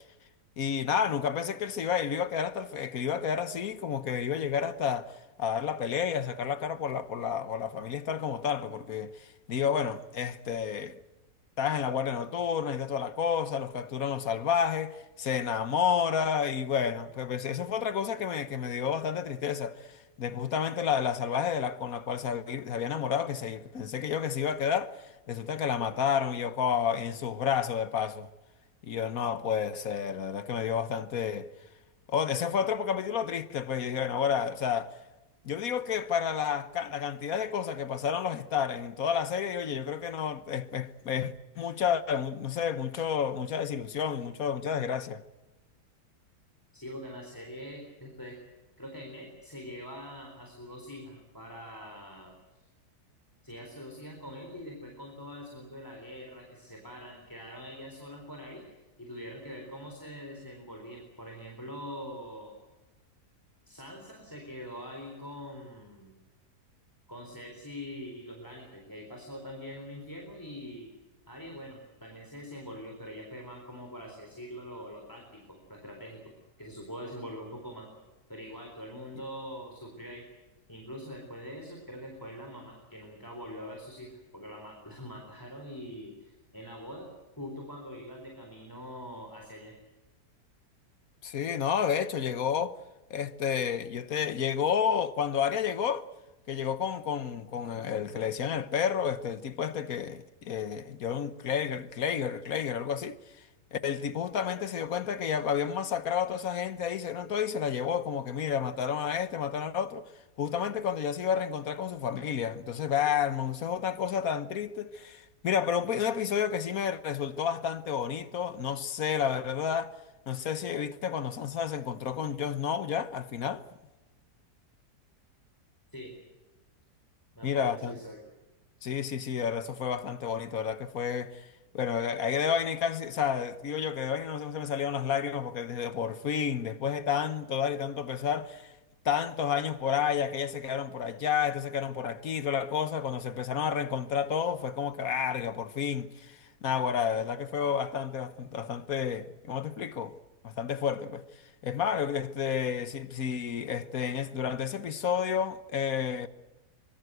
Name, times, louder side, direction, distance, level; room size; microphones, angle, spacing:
voice 1, 0.6-11.0 11.6-25.0 25.3-28.3 28.8-31.5 32.1-35.0 35.4-45.2 91.2-92.8 93.1-96.0 96.5-103.2 103.7-110.0 110.4-119.9 120.3-123.6 127.4-128.0 128.8-131.5 131.7-138.7 139.0-150.1 150.4-151.2 151.6-156.3, left 8 dB, 60° left, 1.4 m, -30 dB
voice 2, 46.7-48.4 48.8-52.3 53.4-62.5 63.7-66.2 67.1-70.9 71.3-76.3 76.6-77.9 78.3-80.3 80.7-87.1 87.4-89.7 125.9-126.2 127.3-128.2, equal, 10° left, 4.1 m, -43 dB
24.0 x 23.0 x 8.0 m
omnidirectional pair, 1.8 m